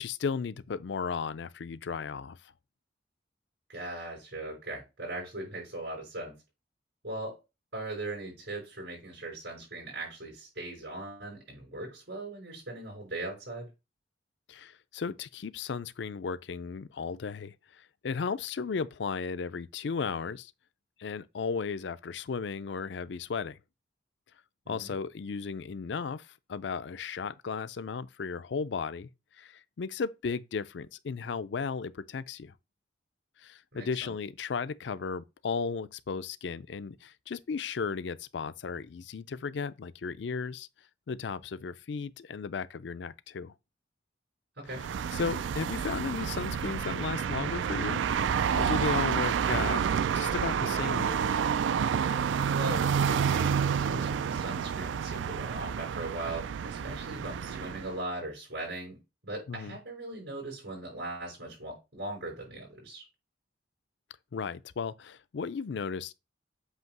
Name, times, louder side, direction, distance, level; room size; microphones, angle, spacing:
voice 1, 0.0-2.5 14.5-20.5 21.0-23.6 24.7-29.1 29.4-32.5 33.4-40.7 41.1-43.5 45.1-48.0 48.5-49.9 50.1-51.4 59.5-59.8 64.3-66.1, left 5 dB, 70° left, 0.4 m, -35 dB
voice 2, 3.7-6.3 7.0-7.4 7.7-13.7 24.6-24.9 33.7-34.1 44.6-44.8 52.5-53.5 53.8-59.0 59.2-63.0, right 2 dB, 70° right, 4.9 m, -39 dB
sound 1, 44.7-58.0, right 7 dB, 90° right, 0.4 m, -29 dB
8.0 x 2.8 x 5.9 m
head